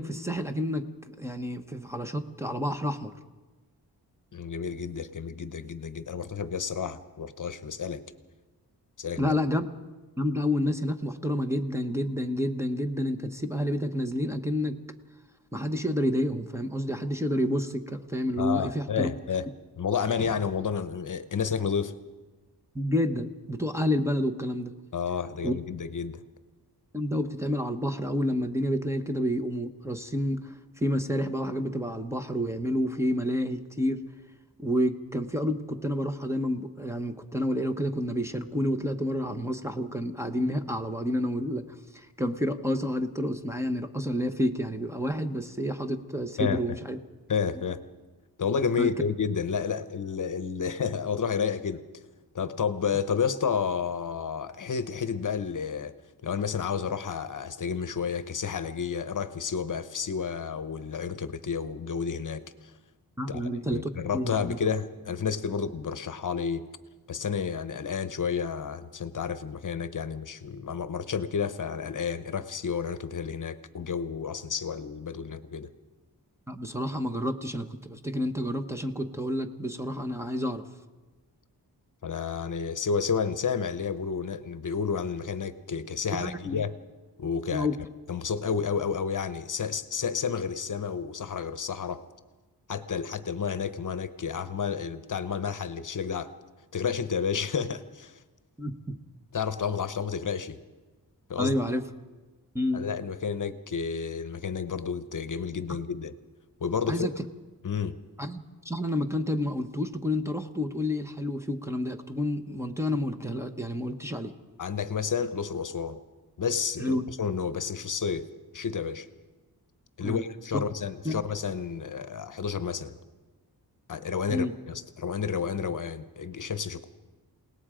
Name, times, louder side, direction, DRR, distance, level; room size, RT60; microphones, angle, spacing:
voice 1, 0.0-3.1 9.2-9.7 10.2-14.8 15.5-19.1 22.7-24.7 25.4-25.5 26.9-30.5 30.8-34.0 34.6-41.7 41.9-47.0 48.8-48.9 63.2-64.6 76.5-80.6 86.1-86.6 87.5-87.8 98.6-99.0 101.4-101.8 102.5-102.8 106.9-107.1 108.2-114.3 116.8-117.1 120.0-120.2 121.0-121.3 124.3-124.5, equal, 5° right, 8 dB, 0.9 m, -29 dB
voice 2, 4.3-8.0 9.0-9.3 18.4-19.5 19.8-22.0 24.9-26.2 46.4-46.6 47.3-47.8 48.4-51.8 52.3-55.9 56.2-62.7 63.3-63.4 63.7-66.6 67.1-75.7 82.0-86.7 87.2-87.7 88.1-92.0 92.7-96.3 96.7-98.2 99.3-100.6 101.3-101.6 102.7-106.1 106.6-107.1 107.6-108.0 114.6-116.0 116.4-118.3 118.5-119.1 120.0-122.9 123.9-126.9, left 6 dB, 55° left, 12 dB, 0.9 m, -31 dB
28.5 x 18.0 x 5.0 m, 1.2 s
wide cardioid pair, 155°, 38 cm